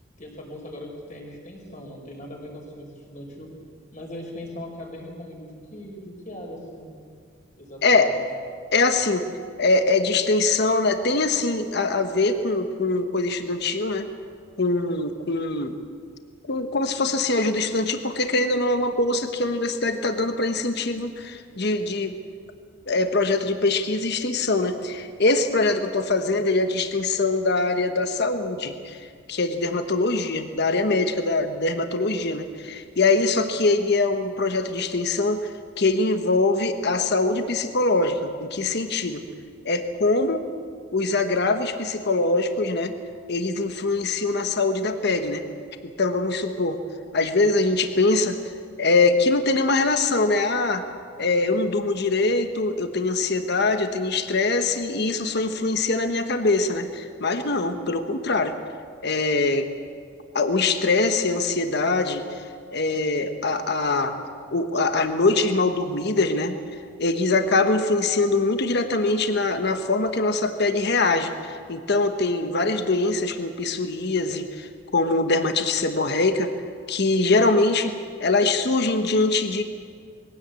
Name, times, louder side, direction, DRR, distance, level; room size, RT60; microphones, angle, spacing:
voice 1, 0.2-3.5 3.9-6.9 7.6-8.2, left 1 dB, 40° left, 0 dB, 5.1 m, -39 dB
voice 2, 8.7-9.2 9.6-14.0 14.6-15.8 16.5-22.1 22.9-29.0 29.3-35.5 35.8-39.2 39.6-40.4 40.9-42.9 43.3-45.4 46.0-46.8 47.1-48.4 48.8-50.8 51.2-58.6 59.0-59.7 60.3-62.2 62.7-64.1 64.5-66.6 67.0-76.5 76.9-77.9 78.2-79.6, left 3 dB, 55° left, 8 dB, 1.1 m, -23 dB
22.0 x 16.5 x 8.3 m, 2.3 s
head